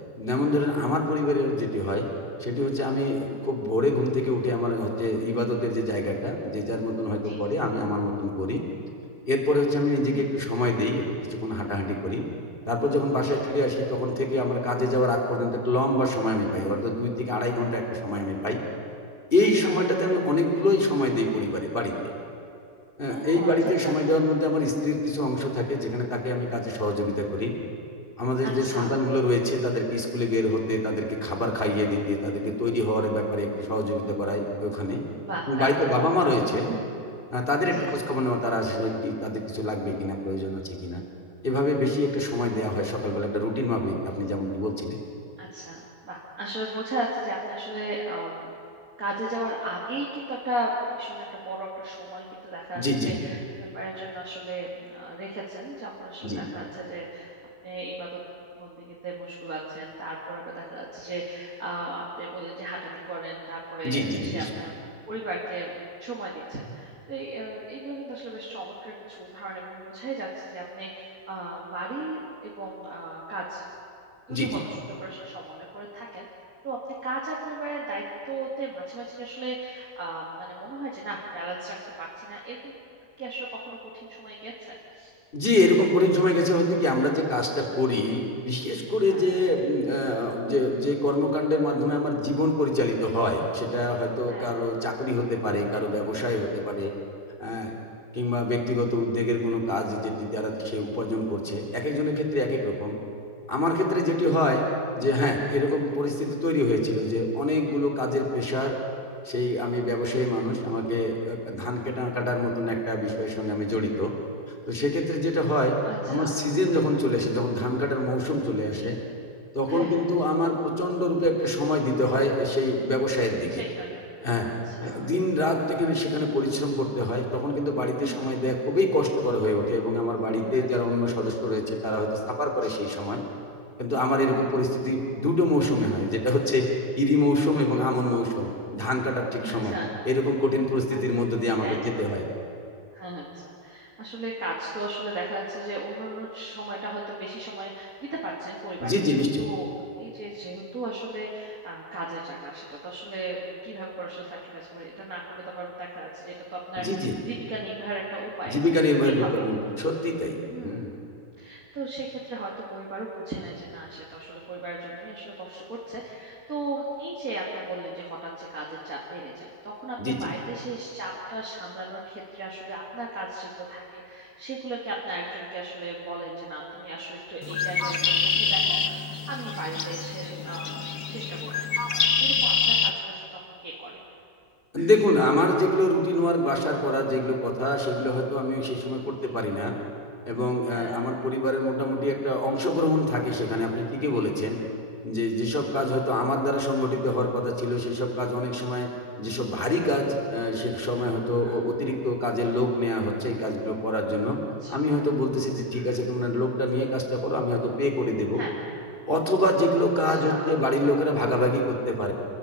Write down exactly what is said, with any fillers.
যেমন ধরেন আমার পরিবারের যেটি হয় সেটি হচ্ছে আমি খুব ভোরে ঘুম থেকে উঠে আমার হচ্ছে ইবাদতের যে জায়গাটা যে যার মতন হয়তো করে, আমি আমার মতন করি। এরপরে হচ্ছে আমি নিজেকে একটু সময় দিই, কিছুক্ষণ হাঁটাহাঁটি করি। তারপর যখন বাসায় ফিরে আসি তখন থেকে আমার কাজে যাওয়ার আগ পর্যন্ত একটা লম্বা সময় আমি পাই, অর্থাৎ দুই থেকে আড়াই ঘন্টা একটা সময় আমি পাই। এই সময়টাতে আমি অনেকগুলোই সময় দিই পরিবারে, বাড়িতে। হ্যাঁ, এই বাড়িতে সময় দেওয়ার মধ্যে আমার স্ত্রীর কিছু অংশ থাকে যেখানে তাকে আমি কাজে সহযোগিতা করি। আমাদের যে সন্তানগুলো রয়েছে তাদেরকে স্কুলে বের হতে, তাদেরকে খাবার খাইয়ে দিতে, তাদেরকে তৈরি হওয়ার ব্যাপারে একটু সহযোগিতা করাই ওখানে। বাড়িতে বাবা মা রয়েছে, তাদের একটু খোঁজখবর নেওয়া, তারা আসলে কি তাদের কিছু লাগবে কিনা, প্রয়োজন আছে কিনা, এভাবে বেশি একটা সময় দেওয়া হয় সকালবেলা, একটা রুটিন ভাবে আপনি যেমন বলছিলেন। আচ্ছা, বাহ! আসলে বোঝা যাচ্ছে যে আপনি আসলে আম কাজে যাওয়ার আগেই কিন্তু একটা ভীষণ একটা বড় একটা সময় কিন্তু দেখা জি, যাচ্ছে জি, যে ব্যাপারের জন্য আসলে আ রেখেছেন। যখন আসলে জি, দেখা যাচ্ছে যে আপনি ইবাদত বন্দেগীতে মশগুল আছেন। তারপর আবার দেখা যাচ্ছে যে আ আপনি বললেন যে হাঁটাহাঁটি করেন। তারপরে জি, জি, জি, শেষে আপনার পরিবারকে সময় দিচ্ছেন। তো এই আ এগুলো কিন্তু আসলে বেশ চমৎকার কিছু উদাহরণ এবং বোঝাই যাচ্ছে যে আপনি আ বাড়ি এবং আ কাজ জি, দুটোর জি, মধ্যে সুন্দর করে আসলে সমন্বয় করে থাকেন। তো আপনি কাজ আর পরিবারের দায়িত্বতে মাঝে, মাঝে কি আসলে আ মানে মনে হয় যে, নাহ ব্যালেন্স রাখতে পারছি না। এরকম কি আসলে কখনো কঠিন সময় গেছে? জি, এরকম কঠিন সময় গেছে বলতে কি আমরা যে কাজটা করি, বিশেষ করে যে উম আ যে যে কর্মকাণ্ডের মাধ্যমে আমার জীবন পরিচালিত হয়, সেটা হয়তো হ্যাঁ, কারো চাকরি হতে পারে, কারো ব্যবসায় হতে পারে, আ কিংবা ব্যক্তিগত উদ্যোগের কোনো কাজ যেটি দ্বারা সে উপার্জন করছে। একেকজনের ক্ষেত্রে একেক রকম। আমার ক্ষেত্রে যেটি হয় যে হ্যাঁ, এরকম পরিস্থিতি তৈরি হয়েছিল যে অনেকগুলো কাজের প্রেশার, সেই আমি ব্যবসায়ী মানুষ, আমাকে আ ধান কেটা কাটার মতন একটা বিষয়ের সঙ্গে আমি জড়িত। তো সেক্ষেত্রে যেটা হয়, আচ্ছা। আমার সিজন যখন চলে আসে, যখন ধান কাটার মৌসুম চলে আসে, তখন হ্যাঁ, কিন্তু আমার প্রচন্ডরূপে একটা সময় দিতে হয় সেই ব্যবসায়ের দিকে। সেখানে। হ্যাঁ, আচ্ছা। দিন-রাত থেকে সেখানে পরিশ্রম করতে হয়। তখন কিন্তু বাড়িতে সময় দেয়া খুবই কষ্টকর হয়ে ওঠে এবং আমার বাড়িতে যারা অন্য সদস্য রয়েছে তারা হয়তো সাফার করে সেই সময়। কিন্তু আমার এরকম পরিস্থিতি দুই টো মৌসুমে হয়। যেটা হচ্ছে ইরি মৌসুম এবং আমন মৌসুম। ধান কাটার ঠিক সময়। আচ্ছা। এরকম কঠিন পরিস্থিতির মধ্য দিয়ে আমাকে হ্যাঁ। যেতে হয়। হ্যাঁ, আচ্ছা। আসলে কাজ তো আসলে দেখা যাচ্ছে যে অন্যান্য সময়টা হয়তো বেশি সময় দিতে পারছেন জি, পরিবারকে। জি, কিন্তু নিশ্চয়ই। এই যে যেহেতু আসলে আ কাজের জায়গা সেটা তো আসলে কিভাবে করে আসলে স্যাক্রিফাইস করে এটা না করলে তো আবার দেখা যাচ্ছে যে এটা তো আপনার জি, জি। জীবিকা নির্বাহের একটা উপায়। জীবিকা নির্বাহের ব্যাপার এভাবে সত্যিই তাই। হুম। হুম। তো সেক্ষেত্রে হয়তো পরিবারও বুঝে নেয় যে না সে তো আসলে পরিবারের জন্যই আসলে কষ্ট করছে। তো এই যে আপনি বললেন যে হঠাৎ যে কাজের চাপ বেড়ে যায়, তখন আপনি জি, জি। বাড়িতে সেই চাপটা সামলানোর ক্ষেত্রে আসলে আপনার কাজ যেগুলো থাকে সেগুলোকে আপনি আরেকজনকে আসলে বলেন যে না তুমি আসলে একটু এই জায়গায় একটু বসে দেখো। আমি বাড়িতে এসে আ চেষ্টা করব। এরকম আপনার কাজগুলো আসলে তখন কে করে? দেখুন, আমার যেগুলো রুটিন ওয়ার্ক বাসার করার যেগুলো কথা, সেগুলো হয়তো আমি সেই সময় করতে পারি না। এবং অ্যা হ্যাঁ, আমার পরিবারের মোটামুটি একটা অংশগ্রহণ থাকে সেখানে। আপনি ঠিকই বলেছেন যে, যেসব কাজ হয়তো আমার দ্বারা সংগঠিত হওয়ার কথা ছিল, সেসব কাজ অনেক সময় যেসব ভারী কাজ অ্যা সে সময় হয়তো অ অতিরিক্ত কাজের লোক নেয়া হচ্ছে এই কাজগুলো করার জন্য। আচ্ছা। আমি হয়তো বলতেছি যে, "ঠিক আছে তোমরা লোকটা নিয়ে কাজটা করো, আমি হয়তো পে করে দেব।" হ্যাঁ, অথবা যেগুলো কাজ আচ্ছা। হচ্ছে বাড়ির লোকেরা ভাগাভাগি করতে পারে।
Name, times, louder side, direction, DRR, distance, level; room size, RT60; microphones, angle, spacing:
voice 1, 0.2-2.1 2.4-8.6 9.3-11.0 11.3-12.3 12.7-18.6 19.3-22.1 23.0-27.5 28.2-35.0 35.5-36.7 37.3-41.0 41.4-45.0 52.7-53.2 56.2-56.4 63.8-64.5 74.3-74.6 85.3-96.9 97.4-97.7 98.1-103.0 103.5-104.6 104.9-108.8 109.2-114.1 114.7-115.8 116.1-119.0 119.5-123.6 124.2-124.5 124.8-133.2 133.8-136.6 136.9-139.8 140.0-142.2 148.8-149.5 156.8-157.2 158.5-160.9 170.0-170.3 184.7-189.7 190.3-194.6 195.0-198.9 199.2-204.4 204.7-208.4 209.1-212.1, left 1 dB, 30° left, 0 dB, 3.9 m, -25 dB
voice 2, 10.1-10.4 13.2-13.4 16.7-16.9 19.5-19.8 23.1-24.2 28.4-29.0 35.1-36.9 37.6-38.0 39.8-40.1 45.4-48.5 49.0-57.3 57.6-58.2 58.6-64.7 65.1-73.6 74.3-76.3 76.6-82.8 83.2-85.1 89.1-89.4 94.3-94.6 115.8-116.4 118.7-118.9 119.7-120.0 123.6-124.0 124.4-125.1 128.0-128.4 130.3-130.7 132.6-132.8 134.1-134.6 139.4-140.0 140.9-142.2 142.9-158.6 159.0-159.4 160.5-160.9 161.4-180.7 181.1-184.0 184.8-185.0 189.1-189.3 190.7-191.1 201.4-201.7 204.6-204.8 205.7-206.0 208.3-208.6 210.0-210.6, right 2 dB, 50° right, -4 dB, 3.3 m, -36 dB
Bird, 177.4-182.9, left 6 dB, 55° left, 1.5 m, -25 dB
29.5 x 20.5 x 8.7 m, 2.6 s
omnidirectional pair, 1.9 m